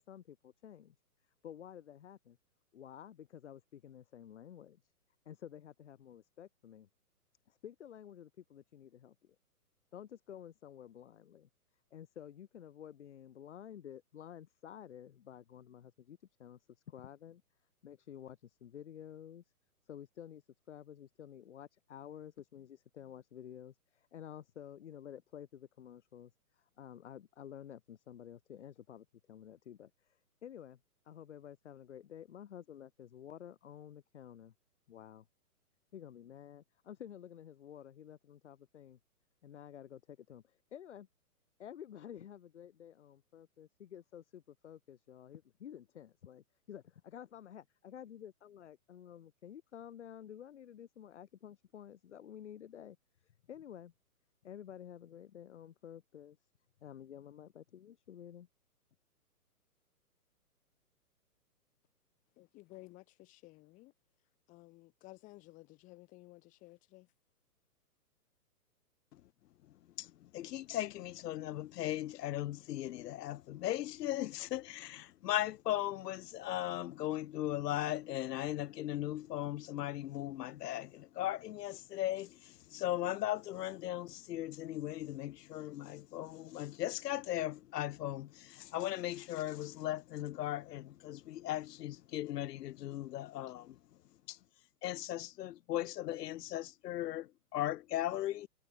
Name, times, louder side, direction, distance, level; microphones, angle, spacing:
voice 1, 0.1-0.9 1.4-2.4 2.7-4.8 5.2-6.9 7.5-9.4 9.9-11.5 11.9-16.6 16.9-17.4 17.8-19.4 19.9-30.8 31.0-34.5 34.9-35.3 35.9-39.0 39.4-41.1 41.6-53.9 54.4-56.4 56.8-58.5, left 9 dB, 50° left, 1.2 m, -51 dB
voice 2, 62.4-63.9 64.5-67.1, left 21 dB, 15° left, 3.3 m, -55 dB
voice 3, 70.0-93.8 94.3-94.4 94.8-98.5, left 13 dB, 85° left, 0.5 m, -38 dB
hypercardioid pair, 165°, 47 cm